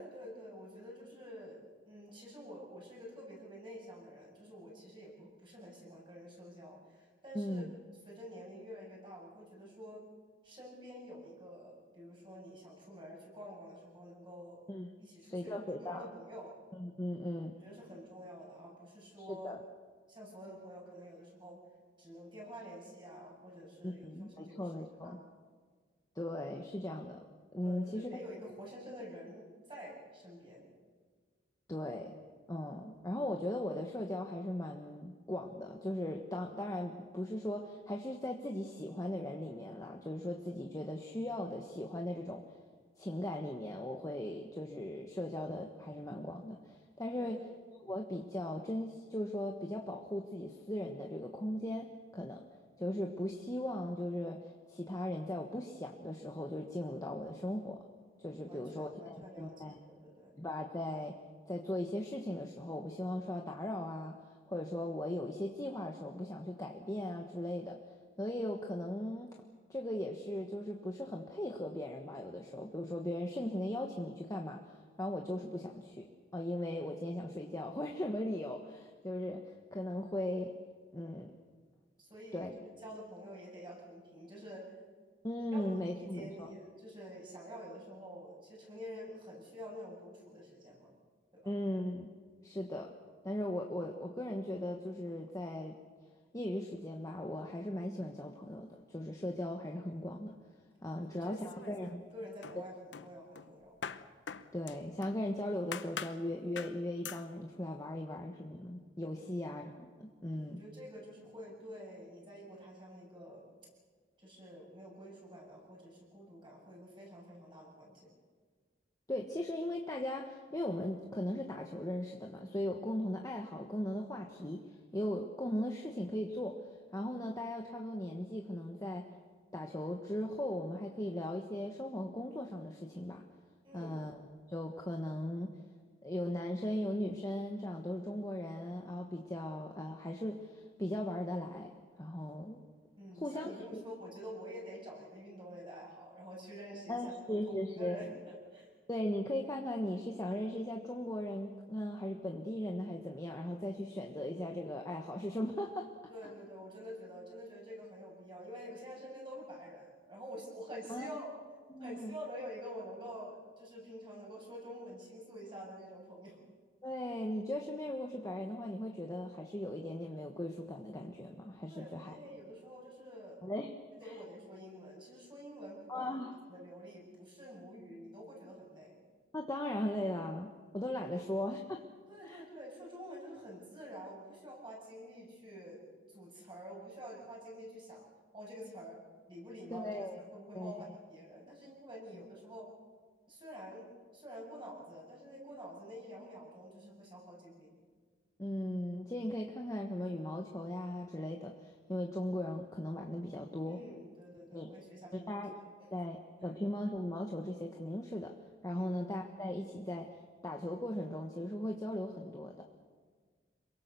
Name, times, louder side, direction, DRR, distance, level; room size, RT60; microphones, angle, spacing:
voice 1, 0.0-1.6 1.8-7.6 8.0-10.1 10.4-14.6 15.0-16.5 17.5-19.5 20.1-21.6 22.0-24.1 24.4-24.7 25.0-25.3 27.6-30.7 47.1-47.5 58.4-60.3 82.0-84.7 85.5-91.0 91.3-91.6 101.0-103.8 109.1-109.5 110.5-113.4 114.2-118.1 133.6-134.0 143.0-148.7 156.1-161.3 161.8-166.4 171.7-173.4 174.0-176.2 176.5-179.0 181.1-181.3 182.1-185.8 186.1-188.1 188.3-189.0 189.3-192.7 193.3-197.8 203.6-205.4 208.7-209.0, equal, 25° right, -2 dB, 7.8 m, -48 dB
voice 2, 7.3-7.7 14.7-14.9 15.3-16.1 16.7-17.5 19.3-19.6 23.8-25.2 26.1-27.2 27.5-28.1 31.7-32.1 32.5-42.4 43.0-47.5 47.8-51.9 52.1-52.4 52.8-57.8 58.2-59.8 60.4-61.1 61.5-64.1 64.5-67.8 68.2-69.3 69.7-80.5 80.9-81.4 82.3-82.6 85.2-86.5 91.4-92.1 92.4-92.9 93.2-95.8 96.3-100.4 100.8-102.0 104.5-110.6 119.1-126.6 126.9-129.1 129.5-133.2 133.7-134.2 134.5-135.5 136.0-142.6 143.1-143.8 146.9-148.0 148.9-155.9 156.2-156.3 160.9-161.2 161.7-162.1 166.8-172.1 173.4-173.7 174.0-174.2 175.9-176.3 179.3-181.8 182.2-182.4 189.7-190.2 190.5-190.7 198.4-203.8 204.5-204.7 205.1-208.3 208.6-210.1 210.4-212.6, left 1 dB, 20° left, 1 dB, 1.4 m, -38 dB
sound 1, 101.3-102.1 102.4-105.2 105.7-106.2 106.6-106.8 107.0-107.3, left 6 dB, 70° left, 0.8 m, -44 dB
27.0 x 23.0 x 6.9 m, 1.5 s
head